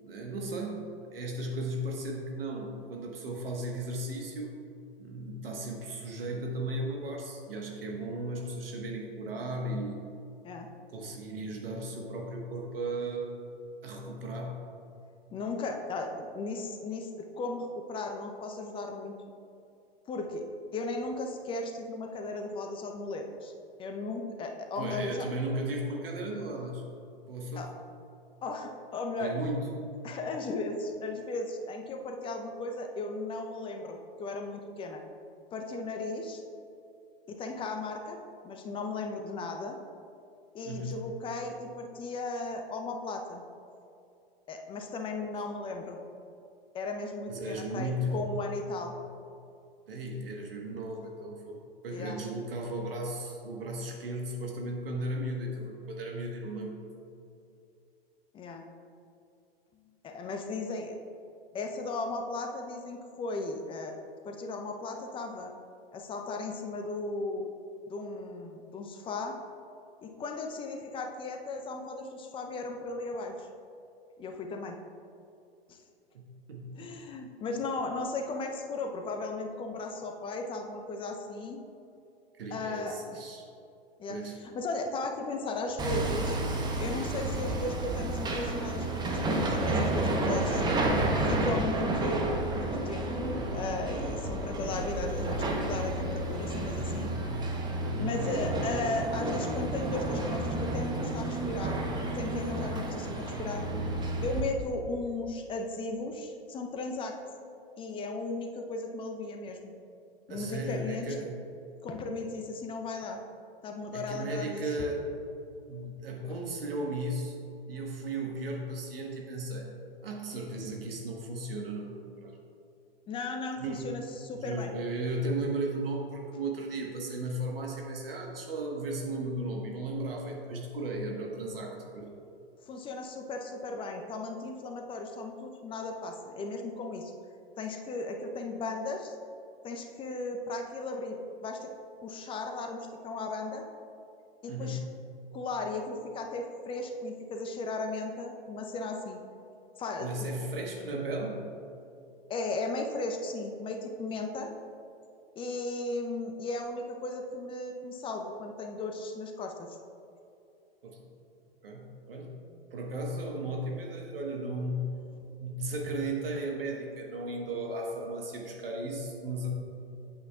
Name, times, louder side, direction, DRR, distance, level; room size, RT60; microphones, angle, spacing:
voice 1, 0.0-4.5 5.0-10.0 10.9-13.3 13.8-14.6 24.8-26.9 27.3-27.7 29.2-29.7 40.6-41.0 47.3-48.3 49.9-56.8 76.1-76.9 82.4-83.5 84.1-84.4 97.8-98.3 110.3-111.3 113.9-115.0 115.7-117.4 117.7-119.7 120.0-122.3 123.6-123.9 124.4-132.1 144.5-144.9 150.0-151.4 160.8-161.1 161.6-162.3 162.7-165.1 165.4-169.5, right 1 dB, 70° right, 0 dB, 1.2 m, -35 dB
voice 2, 15.3-19.1 20.1-20.4 20.7-23.5 23.8-25.3 27.6-27.7 28.4-29.3 30.0-35.0 35.5-36.4 37.3-38.2 38.4-39.8 40.5-43.4 44.5-46.0 46.7-48.9 51.9-52.2 58.3-58.6 60.0-61.0 61.5-64.0 64.2-65.5 65.9-67.5 67.9-69.4 70.0-73.5 74.2-74.8 75.7-75.8 76.8-81.6 82.5-83.0 84.0-84.2 84.5-86.4 86.8-90.6 91.3-97.1 98.0-103.6 104.2-107.2 107.8-109.7 110.3-111.1 111.8-113.2 113.6-114.6 123.1-124.7 132.7-137.1 137.6-139.1 139.6-141.7 142.0-143.6 144.4-144.8 145.3-149.2 149.8-150.1 150.4-150.5 152.3-154.5 155.4-159.7 165.0-165.1, left 3 dB, 15° left, 4 dB, 0.6 m, -36 dB
Hammer, 85.8-104.4, right 2 dB, 15° right, 0.8 m, -31 dB
8.6 x 8.1 x 2.3 m, 2.6 s
figure-of-eight pair, 105°, 30 cm